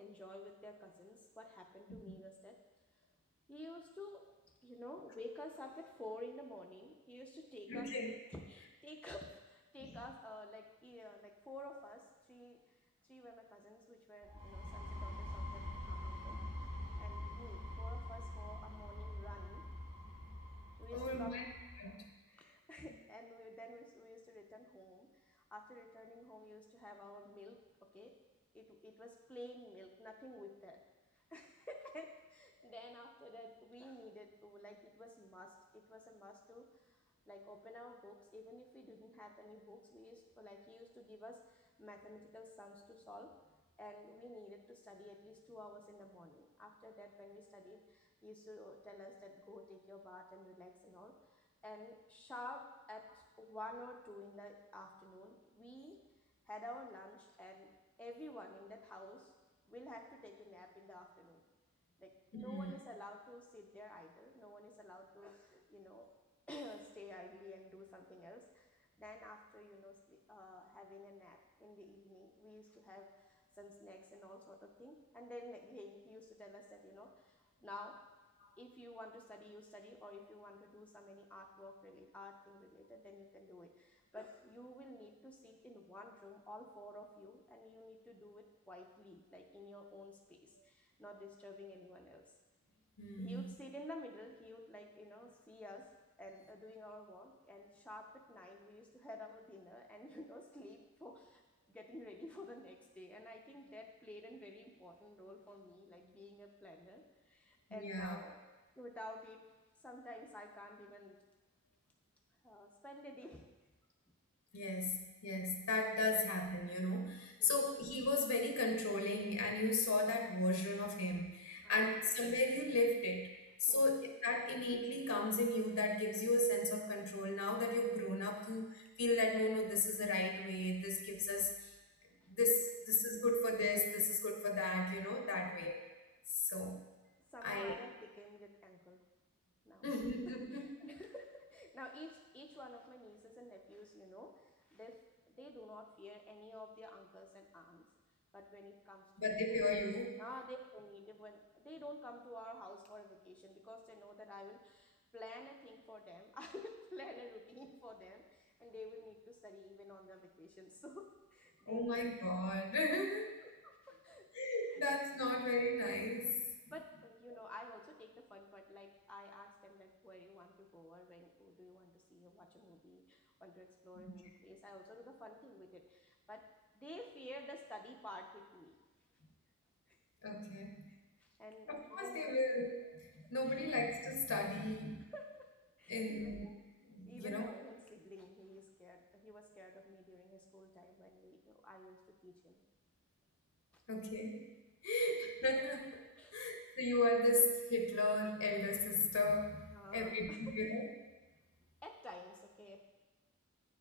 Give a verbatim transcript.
enjoy with their cousins. What happened to me was that he used to, you know, wake us up at four in the morning. He used to take us, take up, take us, uh, like, yeah, like four of us, three, three were my cousins, which were, you know, sons and daughters of the uncle, and me, four of us for a morning run. We used oh to my God. And we, then we, we used to return home. After returning home, we used to have our milk, okay? It, it was plain milk, nothing with that. Then after that, we needed to, like, it was must, it was a must to, like, open our books. Even if we didn't have any books, we used to, like, he used to give us mathematical sums to solve, and we needed to study at least two hours in the morning. After that, when we studied, he used to tell us that go take your bath and relax and all. And sharp at one or two in the afternoon, we had our lunch, and everyone in that house will have to take a nap in the afternoon. Like, no one is allowed to sit there idle. No one is allowed to, you know, stay idly and do something else. Then after, you know, uh, having a nap in the evening, we used to have some snacks and all sort of thing. And then again, he used to tell us that, you know, now if you want to study, you study, or if you want to do some any artwork related, art thing related, then you can do it. But you will need to sit in one room, all four of you, and you need to do it quietly, like in your own space, not disturbing anyone else. Mm-hmm. He would sit in the middle, he would, like, you know, see us and uh, doing our work, and sharp at nine we used to have our dinner and, you know, sleep for getting ready for the next day. And I think that played a very important role for me, like being a planner. And yeah. Now, without it, sometimes I can't even uh, spend a day. Yes, yes, that does happen, you know. So he was very controlling, and you saw that version of him, and somewhere you lived it. So that innately comes in you, that gives you a sense of control. Now that you've grown up, you feel that no, no, this is the right way, this gives us this, this is good for this, this is good for that, you know, that way. So Somehow I I became that uncle now. Now each each one of my nieces and nephews, you know, they they do not fear any of their uncles and aunts. But when it comes to but they me, fear you. now they don't need it. When they don't come to our house for a vacation, because they know that I will plan a thing for them, I will plan a routine for them, and they will need to study even on their vacation. So Oh my God. That's not very nice. but you know, I also take the fun part. Like, I ask them that where you want to go, or when do you want to see or watch a movie, want to explore a new place. I also do the fun thing with it. But they fear the study part with me. Okay. And Of course they even will. Nobody likes to study even in, you even know. my sibling, he is scared. He was scared of me during his school time when we, I used to teach him. Okay. So you are this Hitler elder sister, Uh, everything, you know. at times, okay.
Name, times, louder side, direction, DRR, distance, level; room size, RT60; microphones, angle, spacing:
voice 1, 0.0-2.6 3.5-4.2 4.6-7.9 8.3-12.0 12.3-12.6 13.1-16.4 17.0-19.6 20.8-21.4 22.3-27.6 27.9-28.1 28.5-30.8 31.1-37.0 37.3-43.3 43.8-52.6 52.9-56.0 56.5-57.7 58.0-59.3 59.6-61.4 62.0-66.1 66.5-77.9 78.6-92.2 93.2-95.9 96.2-101.4 101.7-108.4 108.8-109.4 109.8-111.2 112.4-113.5 114.5-114.8 117.4-117.6 121.6-122.0 123.7-124.0 132.2-132.3 135.3-135.7 137.0-139.0 139.6-139.9 140.4-145.0 145.3-147.8 148.3-149.5 150.2-161.0 161.3-162.0 163.4-164.3 164.7-164.8 166.7-176.4 176.7-178.8 179.9-180.0 180.9-182.4 183.4-183.6 185.0-185.5 185.8-186.4 187.1-192.0 192.2-192.6 193.7-193.8 196.2-196.4 199.7-200.5 201.8-202.9, left 1 dB, 5° left, 0 dB, 0.5 m, -53 dB
voice 2, 7.7-8.1 20.9-21.4 21.8-22.1 62.3-62.7 93.0-93.5 107.7-108.2 114.5-123.3 123.6-131.7 132.4-135.7 136.3-136.9 137.4-137.7 139.8-140.7 149.2-150.2 161.7-163.4 164.4-166.4 174.1-174.2 180.2-180.9 181.7-185.1 185.9-186.4 186.8-187.5 193.9-194.5 194.8-196.0 196.3-199.7 199.9-200.8, left 2 dB, 90° left, 2 dB, 0.7 m, -36 dB
sound 1, 14.2-21.9, left 1 dB, 20° right, 0.9 m, -45 dB
9.5 x 4.7 x 2.3 m, 1.2 s
head